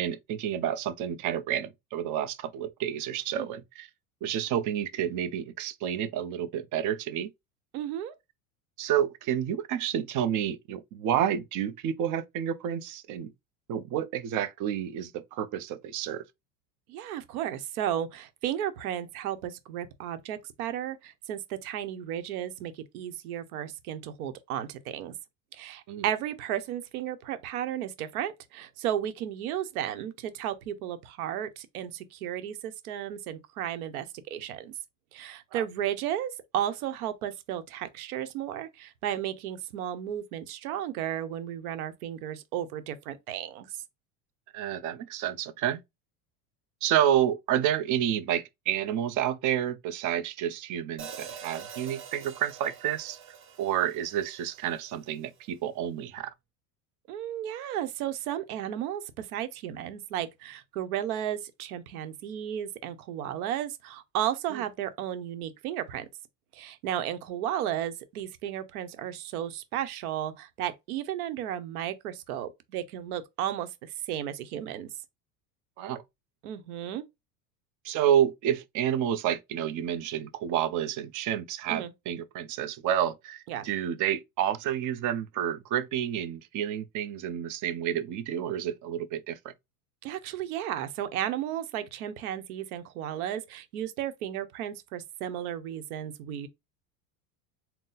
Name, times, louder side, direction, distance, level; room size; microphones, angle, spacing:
voice 1, 0.0-3.9 4.2-7.3 8.8-13.3 13.7-16.2 25.9-26.1 35.5-35.6 44.5-45.8 46.8-53.2 53.6-56.3 64.5-64.6 75.8-76.0 77.8-89.5, right 10 dB, 45° right, 0.6 m, -29 dB
voice 2, 7.7-8.1 16.9-25.1 25.5-34.7 35.1-43.7 57.1-66.1 66.5-74.9 76.4-77.1 81.7-81.9 83.5-83.7 90.0-96.5, right 11 dB, 90° right, 0.9 m, -34 dB
Hi-hat, 51.0-55.2, right 7 dB, 30° right, 1.0 m, -45 dB
4.0 x 2.1 x 3.9 m
supercardioid pair, 130°, 43 cm